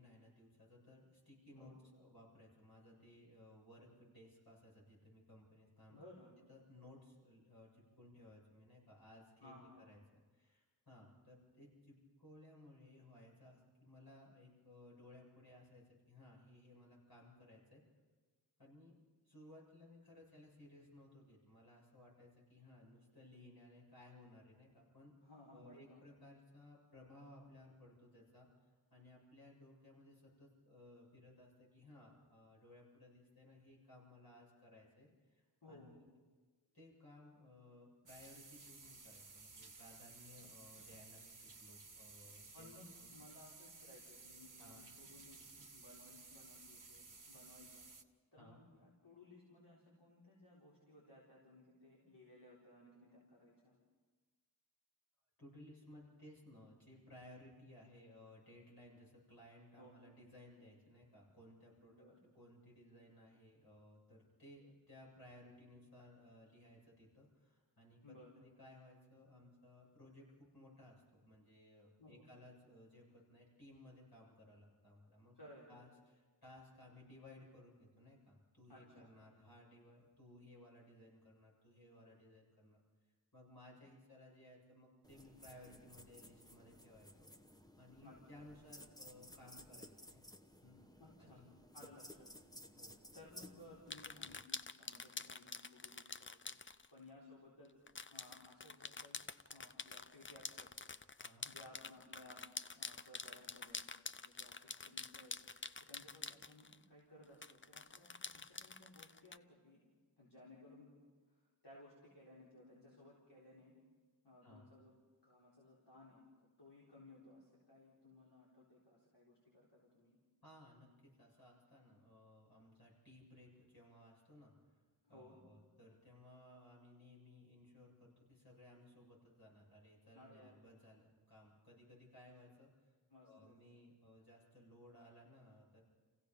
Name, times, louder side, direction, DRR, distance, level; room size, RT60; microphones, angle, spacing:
voice 1, 0.0-6.0 6.5-17.8 18.6-18.9 19.3-25.1 25.5-36.1 36.7-42.7 43.0-43.1 44.6-44.9 48.4-48.6 55.4-62.0 62.3-75.4 75.7-82.8 83.3-87.3 87.8-90.2 90.6-90.9 91.2-91.6 92.8-93.0 101.2-101.5 114.4-114.6 120.4-124.8 125.1-132.9 133.2-135.8, left 1 dB, 60° left, -3 dB, 7.7 m, -61 dB
voice 2, 5.9-6.3 9.4-9.9 25.2-26.0 35.6-36.0 42.5-45.4 45.7-47.9 48.3-53.8 59.8-60.1 61.9-62.2 68.0-68.3 72.0-72.3 75.3-75.7 78.7-79.1 88.0-88.5 91.0-91.4 91.7-92.3 92.6-96.6 96.9-97.7 98.1-99.2 99.5-100.7 101.0-102.5 102.7-103.8 104.1-105.4 105.8-109.8 110.2-110.9 111.3-113.7 114.2-114.9 115.2-116.2 116.6-120.2 125.0-125.4 130.1-130.6 133.1-133.6, left 1 dB, 75° left, -7 dB, 4.3 m, -60 dB
sound 1, 38.1-48.0, right 3 dB, 50° right, 1.4 m, -57 dB
sound 2, 85.0-94.4, equal, 10° left, 1.1 m, -58 dB
sound 3, 93.9-96.9 97.9-106.8 107.4-109.4, left 4 dB, 30° left, 0.5 m, -48 dB
29.0 x 16.5 x 5.4 m, 1.4 s
wide cardioid pair, 50°, 41 cm